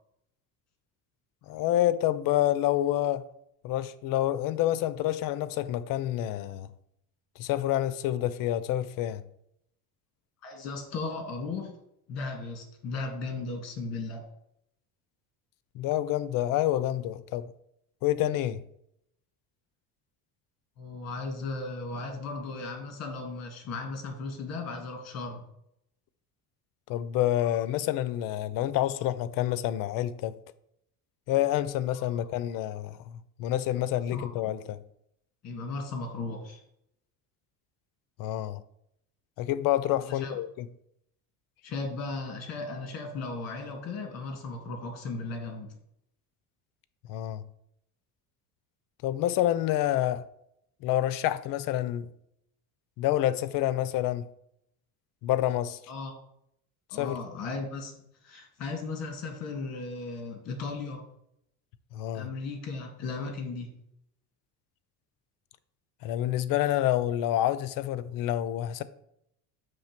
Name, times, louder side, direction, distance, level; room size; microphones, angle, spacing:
voice 1, 1.5-3.2 3.6-6.7 7.4-9.2 15.7-17.5 18.0-18.6 26.9-30.3 31.3-34.8 38.2-38.6 39.4-40.7 47.1-47.4 49.0-50.2 50.8-52.1 53.0-54.3 55.2-55.8 56.9-57.2 61.9-62.3 66.0-68.8, left 13 dB, 60° left, 0.5 m, -28 dB
voice 2, 10.4-11.7 12.1-14.3 20.8-25.4 31.9-32.3 33.7-33.8 34.1-34.5 35.4-36.6 40.0-40.4 41.6-45.7 55.9-56.1 56.9-61.0 62.1-63.7, left 3 dB, 45° left, 1.8 m, -36 dB
7.0 x 3.2 x 5.9 m
cardioid pair, 150°, 38 cm